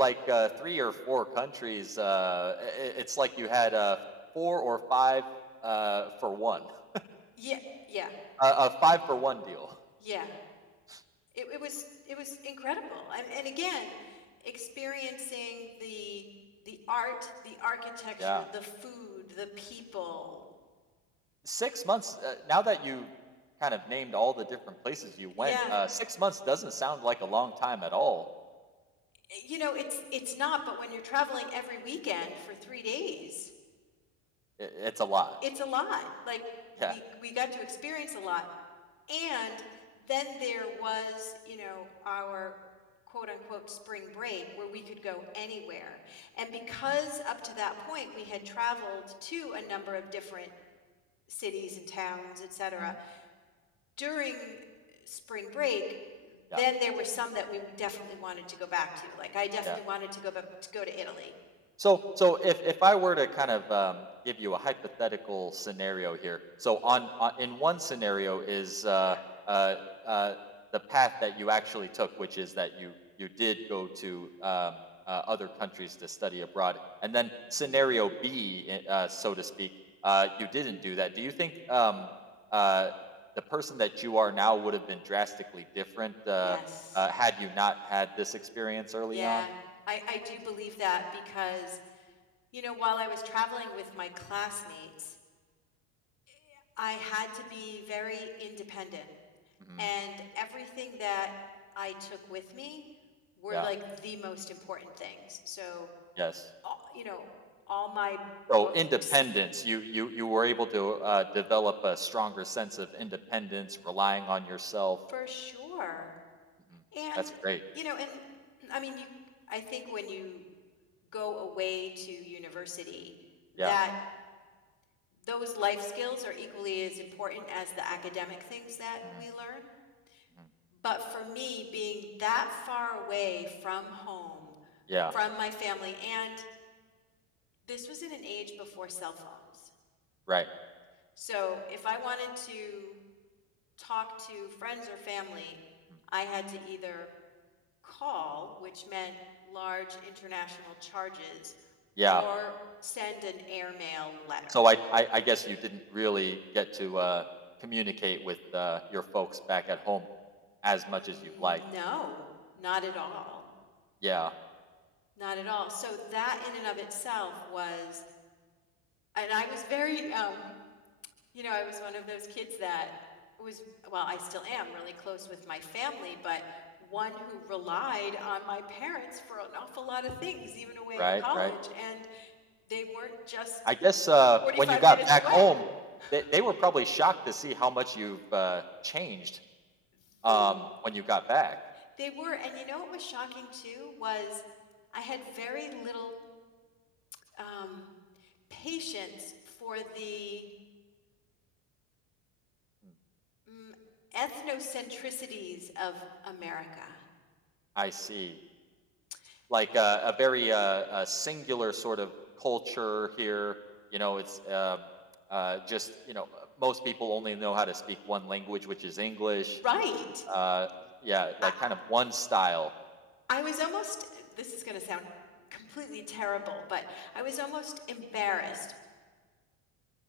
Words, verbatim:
like uh, three or four countries, uh, it's like you had uh, four or five uh, for one. Yeah, yeah. A, a five for one deal. Yeah. It, it was it was incredible. And, and again, experiencing the the art, the architecture, yeah. the food, the people. Six months, uh, now that you kind of named all the different places you went, yeah. uh, six months doesn't sound like a long time at all. You know, it's it's not, but when you're traveling every weekend for three days, it, it's a lot. It's a lot. Like, yeah. we, we got to experience a lot. And then there was, you know, our quote-unquote spring break where we could go anywhere. And because up to that point we had traveled to a number of different cities and towns, et cetera, during spring break, yeah. then there were some that we definitely wanted to go back to. Like, I definitely yeah. wanted to go back, to go to Italy. So, so if, if I were to kind of um, give you a hypothetical scenario here, so on, on in one scenario is uh, uh, uh, the path that you actually took, which is that you you did go to um, uh, other countries to study abroad, and then scenario B, uh, so to speak, uh, you didn't do that. Do you think um, uh, the person that you are now would have been drastically different uh, yes. uh, had you not had this experience early yeah. on? I, I do believe that because, you know, while I was traveling with my classmates, I had to be very independent. Mm-hmm. And everything that I took with me were yeah. like the most important things. So, yes, all, you know, all my... So independence, you, you, you were able to uh, develop a stronger sense of independence, relying on yourself. For sure. Mm-hmm. And, that's great. You know, and I mean, you, I think when you go away to university, yeah. that those life skills are equally as important as the academic things that we learn. But for me, being that far away from home, yeah. from my family, and this was in an age before cell phones. Right. So if I wanted to talk to friends or family, I had to either call, which meant large international charges, yeah. or send an airmail letter. So I, I, I guess you didn't really get to uh, communicate with uh, your folks back at home as much as you'd like. No, not at all. Yeah. Not at all. So that in and of itself was, and I was very, um, you know, I was one of those kids that was, well, I still am really close with my family, but one who relied on my parents for an awful lot of things, even away right, in college. Right. And they weren't just I guess uh, when you got back away. home, they, they were probably shocked to see how much you've uh, changed um, when you got back. They were, and you know what was shocking too was I had very little um, patience for the mm, ethnocentricities of America. I see. Like uh, a very uh, a singular sort of culture here. You know, it's uh, uh, just, you know, most people only know how to speak one language, which is English. Right. Uh, yeah, like I, kind of one style. I was almost, this is going to sound completely terrible, but I was almost embarrassed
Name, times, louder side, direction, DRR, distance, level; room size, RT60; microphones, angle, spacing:
voice 1, 0.0-4.0 4.3-5.2 5.6-6.6 8.4-9.8 10.9-11.0 18.2-18.5 21.5-23.1 23.6-24.6 24.8-25.9 26.2-28.2 34.6-35.4 36.8-37.0 52.8-52.9 56.5-56.6 59.6-59.8 61.8-64.7 65.0-69.2 69.5-70.4 70.9-72.9 73.2-74.7 75.1-79.7 80.0-82.1 82.5-82.9 83.5-86.6 86.9-89.4 99.7-99.8 103.5-103.7 106.2-106.5 108.5-115.0 117.4-117.6 123.6-123.7 129.1-129.2 134.9-135.1 140.3-140.5 152.0-152.2 154.5-157.2 157.6-160.0 160.6-161.6 164.0-164.3 181.0-181.5 183.7-185.6 186.1-189.4 190.2-191.6 207.8-208.4 209.5-212.1 212.4-213.5 213.9-214.8 215.3-219.6 220.3-220.7 221.0-221.5 221.9-222.7, right 2 dB, 10° right, 10 dB, 1.7 m, -29 dB
voice 2, 10.0-10.4 11.3-16.2 16.6-20.4 25.4-25.8 29.3-33.5 35.4-36.4 36.8-38.4 39.1-42.5 43.1-50.5 51.3-53.2 54.0-54.6 55.0-55.8 56.2-60.4 60.7-61.3 69.1-69.2 77.6-77.8 86.4-87.0 89.1-89.6 89.9-91.8 92.5-95.2 96.3-99.1 99.8-101.3 101.8-102.8 103.4-105.9 106.6-107.3 107.7-108.3 108.6-108.7 109.0-109.2 115.1-116.1 116.9-117.3 117.7-118.2 118.6-119.1 119.5-120.4 121.1-123.1 123.5-123.9 125.2-129.7 130.1-130.2 130.7-134.6 135.1-136.4 137.7-139.4 141.2-143.0 143.8-145.6 146.1-147.1 147.8-149.2 149.4-151.5 152.1-152.5 152.8-154.5 160.8-162.3 162.6-163.5 165.2-168.0 169.1-170.5 171.3-172.9 173.4-182.3 182.7-183.6 184.4-185.5 186.0-186.3 190.3-190.5 192.0-194.4 194.9-196.1 197.4-197.9 198.5-200.5 203.5-203.7 204.1-207.0 209.2-209.4 219.0-220.2 221.4-221.5 223.3-225.1 225.5-228.7, left 9 dB, 55° left, 5 dB, 4.2 m, -36 dB
26.0 x 23.0 x 7.5 m, 1.4 s
supercardioid pair, 95°, 37 cm